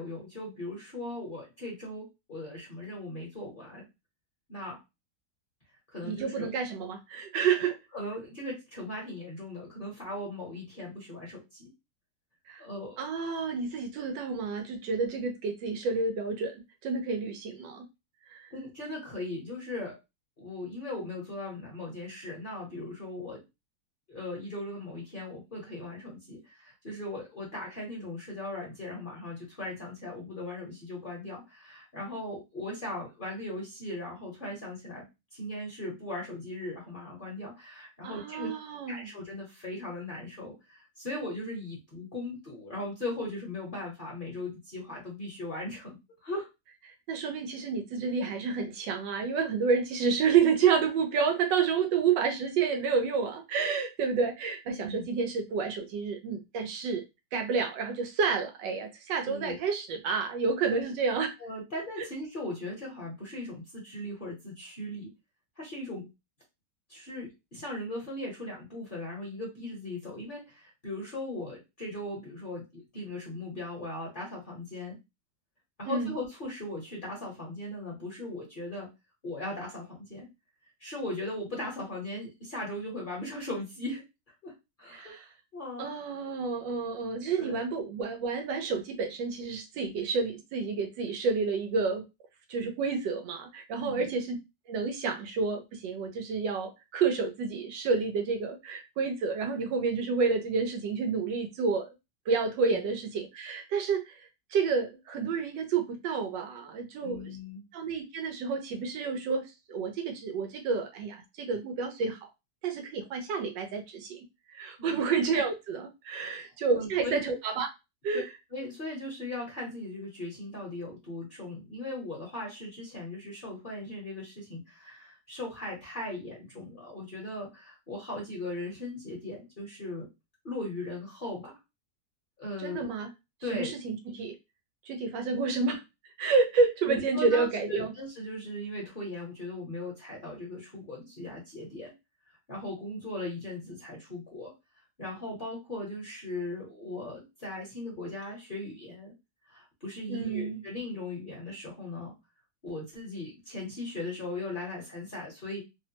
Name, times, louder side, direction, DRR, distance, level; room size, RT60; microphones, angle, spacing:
voice 1, 0.0-3.8 4.5-4.8 5.9-6.5 7.6-11.7 12.6-13.0 18.5-20.0 20.4-23.4 24.1-35.1 35.3-38.5 38.9-46.5 54.7-55.1 59.2-59.6 60.7-60.8 61.4-65.1 65.6-66.1 66.9-75.0 75.8-78.9 79.2-80.3 80.8-84.0 84.4-85.2 85.5-85.9 87.4-87.6 93.8-94.1 102.7-102.8 107.0-107.7 114.8-115.0 116.1-116.4 116.7-117.2 118.5-130.1 130.4-131.5 132.4-132.9 133.4-133.7 136.9-141.9 142.5-144.5 145.0-149.1 149.5-152.1 152.6-155.6, left 1 dB, 40° left, -4 dB, 0.9 m, -38 dB
voice 2, 6.0-7.8 12.5-12.6 13.0-17.8 18.3-18.5 38.0-39.1 47.1-57.0 57.3-61.3 62.0-62.1 75.8-76.1 84.9-85.2 85.8-92.0 92.5-94.4 94.7-101.9 102.3-107.4 107.7-112.2 112.6-114.2 114.5-117.7 118.0-118.3 132.6-133.1 133.5-134.4 134.9-135.8 136.2-137.9 150.1-150.6, right 5 dB, 85° right, 5 dB, 1.4 m, -29 dB
3.3 x 2.1 x 2.8 m, 0.24 s
omnidirectional pair, 1.9 m